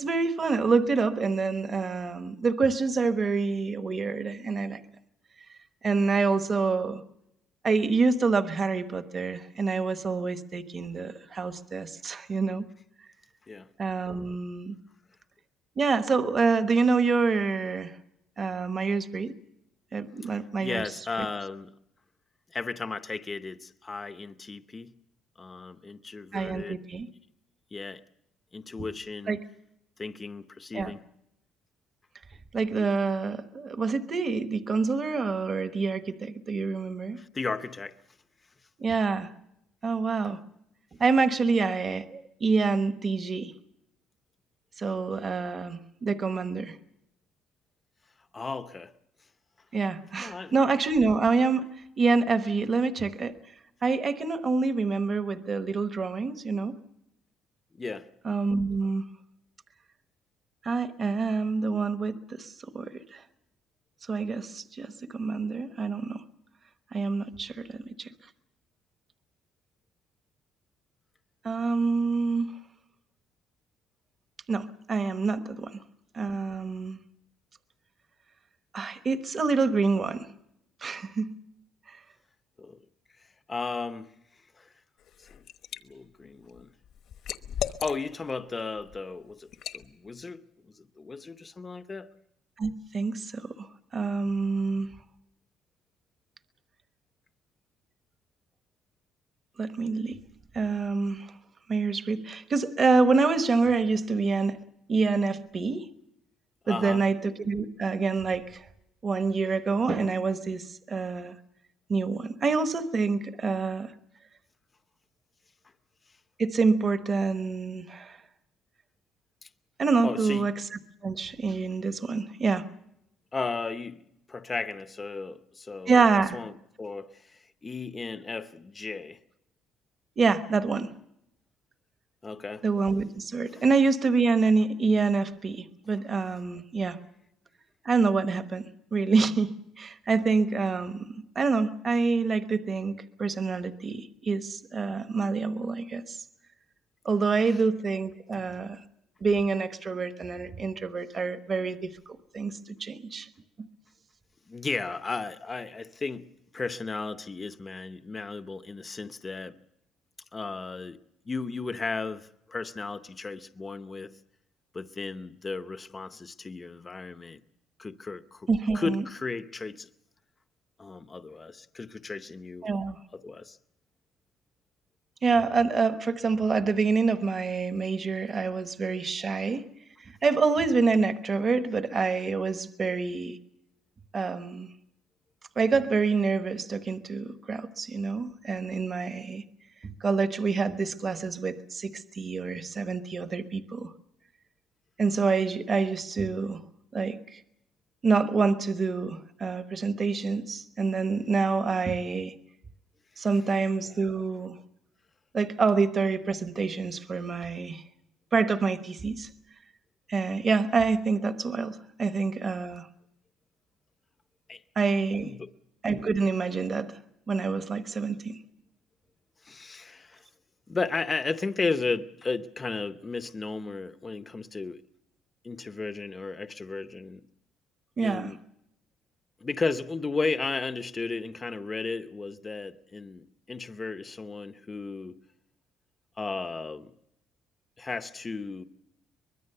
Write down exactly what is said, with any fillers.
It's very fun. I looked it up, and then um, the questions are very weird, and I like them. And I also I used to love Harry Potter, and I was always taking the house tests. You know. Yeah. Um, yeah. So, uh, do you know your uh, Myers Briggs? Uh, My- Yes. Myers Briggs. Um, every time I take it, it's I N T P. Um, introverted. I N T P. Yeah. Intuition, Like, thinking, yeah. perceiving. Like the was it the the counselor or the architect? Do you remember? The architect. Yeah. Oh wow. I'm actually a E N T G, so uh, the commander. Oh, okay. Yeah. All right. No, actually no. I am E N F G. Let me check. I I I can only remember with the little drawings. You know. Yeah. Um. I am the one with the sword. So I guess just the commander. I don't know. I am not sure. Let me check. Um. No, I am not that one. Um. ah, It's a little green one. Um, let's see, the little green one. Oh, you talking about the the was it the wizard? Was it the wizard or something like that? I think so. Um. Let me leave. Um. Myers Briggs. Because uh, when I was younger, I used to be an E N F P, but Uh then huh. I took it again like one year ago, and I was this uh, new one. I also think uh, it's important. I don't know Oh, to see, accept change in this one. Yeah, uh, you protagonist. So so this yeah, one for E N F J. yeah, that one, Okay. the one with the sword. And I used to be an E N F P, but um, yeah, I don't know what happened. Really, I think um, I don't know. I like to think personality is uh, malleable. I guess. Although I do think uh, being an extrovert and an introvert are very difficult things to change. Yeah, I, I I think personality is man, malleable in the sense that uh, you you would have personality traits born with, but then the responses to your environment could cr- cr- could Mhm. create traits um, otherwise could create traits in you Yeah, otherwise. yeah. And, uh, for example, at the beginning of my major, I was very shy. I've always been an extrovert, but I was very. Um, I got very nervous talking to crowds, you know. And in my college, we had these classes with sixty or seventy other people, and so I I used to like not want to do uh, presentations, and then now I sometimes do like auditory presentations for my part of my thesis. Uh, yeah, I think that's wild. I think uh, I But I couldn't imagine that when I was like seventeen. but I, I I think there's a, a kind of misnomer when it comes to introversion or extroversion Yeah. in because the way I understood it and kind of read it was that an introvert is someone who um has to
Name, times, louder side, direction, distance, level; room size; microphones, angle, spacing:
voice 1, 0.0-4.8 5.8-7.0 7.6-12.6 13.8-14.8 15.8-18.0 18.4-19.3 19.9-20.9 21.2-21.3 26.3-27.1 29.3-29.4 30.7-30.9 32.5-37.2 38.8-39.3 39.8-40.4 41.0-43.5 44.8-46.8 49.7-51.7 52.0-53.3 53.8-56.8 58.2-59.0 60.6-63.2 64.1-66.2 66.9-68.1 71.4-72.5 74.5-75.8 76.1-77.0 78.7-80.3 80.8-81.3 81.9-82.0 92.6-94.9 99.6-100.2 100.5-101.3 101.7-104.6 104.9-105.9 106.7-108.7 109.0-111.3 111.9-113.9 116.4-118.2 119.8-120.6 121.0-122.7 125.9-126.4 130.2-130.9 132.6-137.0 137.8-138.6 138.9-146.2 147.0-148.8 149.2-153.3 168.5-169.0 172.6-173.0 175.2-179.7 180.0-183.4 184.1-184.7 185.6-189.4 189.8-193.9 195.0-196.6 196.9-197.4 198.0-202.3 203.2-204.6 205.3-207.8 208.3-209.3 210.1-212.9 214.8-215.3 215.8-217.0 217.3-218.4 228.0-228.3, right 4 dB, 25° right, 1.1 m, -27 dB
voice 2, 20.6-21.7 22.5-24.9 25.4-26.8 27.7-28.0 28.5-29.4 30.0-31.0 37.2-38.0 40.2-40.3 48.3-48.9 50.2-50.5 57.7-58.1 82.6-82.8 83.2-84.1 84.6-84.7 85.2-85.4 85.8-86.7 87.8-90.4 90.7-92.1 106.6-107.0 119.4-119.5 120.0-120.4 123.3-124.0 124.3-126.5 126.8-129.2 132.2-132.6 133.5-133.6 154.5-156.3 156.5-159.5 160.3-161.0 161.3-164.1 164.7-167.4 167.8-168.5 168.7-169.9 170.8-172.7 173.2-173.6 214.5-214.6 215.2-215.5 219.4-220.3 220.7-224.8 225.4-227.2 228.0-228.4 229.4-235.2 236.2-236.9 237.8-238.6, left 4 dB, 15° left, 0.8 m, -34 dB
Liquid, 85.0-85.8 86.2-88.3 88.8-89.0 89.5-89.8, left 10 dB, 55° left, 1.1 m, -36 dB
24.0 x 21.5 x 6.7 m
cardioid pair, 175°, 0 cm